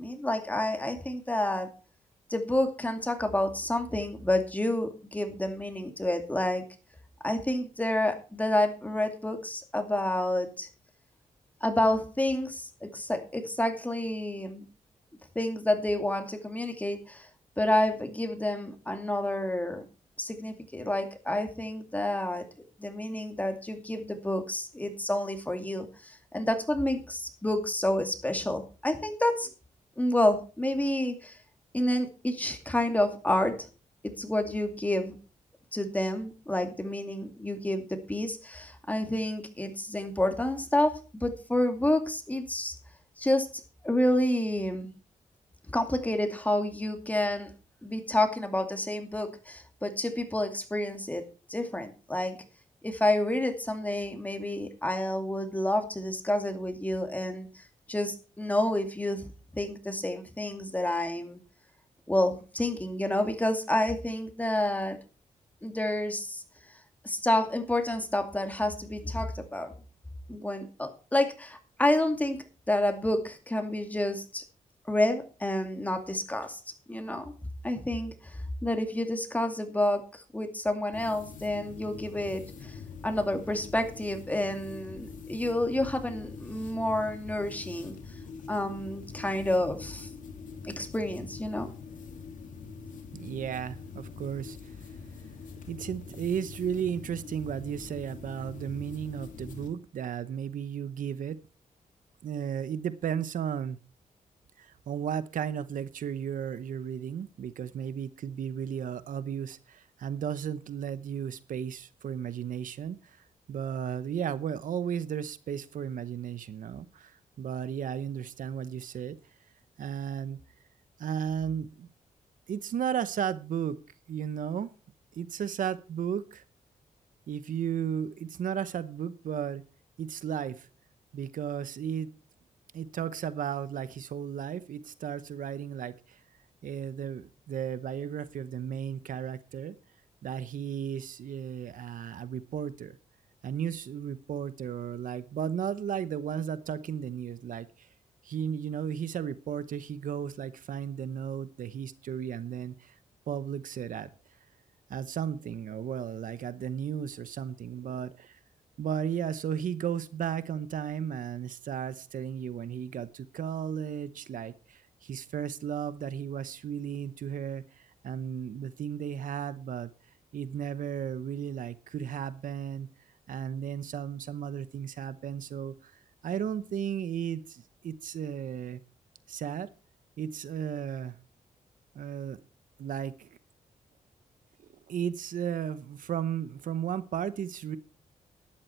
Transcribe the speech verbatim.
me. Like I, I think that the book can talk about something, but you give the meaning to it. Like I think there that I've read books about about things exa- exactly things that they want to communicate, but I've give them another significant. Like I think that the meaning that you give the books, it's only for you, and that's what makes books so special. I think that's, well, maybe in an, each kind of art, it's what you give to them, like the meaning you give the piece. I think it's the important stuff, but for books it's just really complicated how you can be talking about the same book, but two people experience it different. Like if I read it someday, maybe I would love to discuss it with you and just know if you think the same things that I'm, well, thinking, you know, because I think that there's stuff, important stuff that has to be talked about when, uh, like, I don't think that a book can be just read and not discussed, you know. I think that if you discuss the book with someone else, then you'll give it another perspective, and you'll you'll have a more nourishing um kind of experience, you know. Yeah, of course. It's in- it's really interesting what you say about the meaning of the book that maybe you give it. Uh, it depends on on what kind of lecture you're you're reading, because maybe it could be really uh, obvious and doesn't let you space for imagination. But yeah, well, always there's space for imagination now. But yeah, I understand what you said. And and it's not a sad book, you know. It's a sad book if you it's not a sad book, but it's life, because it it talks about like his whole life. It starts writing like uh, the the biography of the main character, that he is uh, a reporter, a news reporter, or like, but not like the ones that talk in the news. Like he, you know, he's a reporter. He goes like find the note, the history, and then publics it at at something, or well, like at the news or something. But but yeah, so he goes back on time and starts telling you when he got to college, like his first love, that he was really into her, and the thing they had, but it never really like could happen. And then some some other things happen. So I don't think it's it's uh, sad. It's uh, uh, like it's uh, from from one part it's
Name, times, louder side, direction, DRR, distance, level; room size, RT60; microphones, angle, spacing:
voice 1, 0.0-1.7 2.3-6.7 7.2-10.7 11.6-14.6 15.3-17.3 17.6-19.9 20.2-22.4 22.8-29.5 30.0-31.4 31.7-33.7 34.0-35.2 35.7-42.7 43.2-44.9 45.7-47.5 47.8-51.2 51.5-52.4 52.8-59.3 59.5-61.4 62.1-65.0 65.6-66.4 67.0-69.7 70.3-74.4 74.9-76.6 76.9-77.3 77.6-88.0 88.5-90.1 90.6-91.7, left 1 dB, 10° left, 6 dB, 2.4 m, -29 dB
sound 1, 80.9-99.7, left 5 dB, 75° left, 2.5 m, -44 dB
voice 2, 93.1-94.9 95.7-101.4 102.2-103.8 104.6-119.2 119.8-120.4 121.0-121.9 122.5-123.8 124.1-124.7 125.1-126.4 127.3-129.6 130.0-130.7 131.1-132.2 132.7-136.2 136.6-139.7 140.2-143.0 143.4-147.9 148.2-152.9 153.3-154.1 154.9-158.4 158.8-169.9 170.3-172.9 173.3-178.8 179.3-179.7 180.2-181.2 181.9-182.4 182.8-183.3 184.6-187.8, right 8 dB, 80° right, 14 dB, 0.9 m, -34 dB
12.5 x 10.5 x 4.5 m, 0.34 s
cardioid pair, 95°, 14 cm